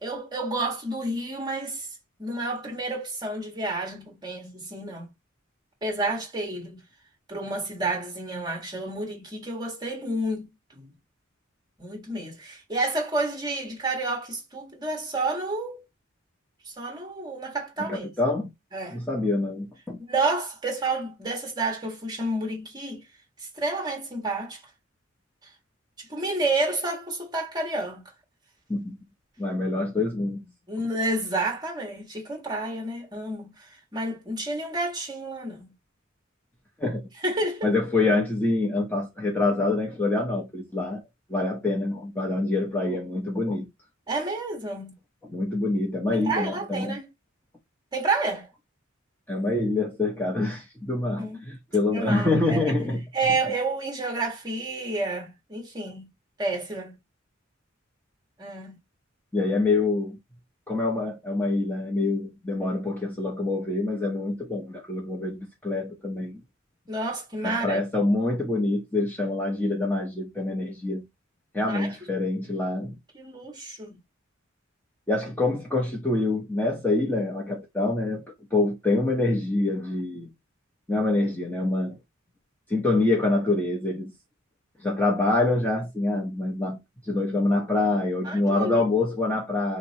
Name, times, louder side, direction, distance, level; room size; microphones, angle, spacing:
voice 1, 0.0-1.9 2.2-5.1 5.8-6.8 7.3-10.9 11.8-15.8 16.7-18.1 18.7-19.0 20.0-23.0 23.4-24.6 26.0-28.0 30.7-35.7 37.2-37.7 44.1-45.0 46.1-47.1 47.9-48.5 51.2-51.5 51.9-52.7 53.1-56.1 56.4-57.0 58.4-58.7 66.9-67.8 71.7-71.9 73.1-74.0 88.2-88.8, right 2 dB, 20° right, 1.4 m, -30 dB
voice 2, 17.8-18.5 18.9-20.0 28.7-29.0 29.4-30.4 36.8-37.0 37.6-41.0 41.3-43.7 45.3-47.0 49.3-53.0 59.3-60.2 60.7-66.4 67.4-71.1 71.5-72.9 75.1-78.2 78.5-80.3 80.9-82.0 82.7-84.1 84.8-89.8, left 2 dB, 10° left, 0.7 m, -26 dB
4.1 x 2.9 x 2.7 m
head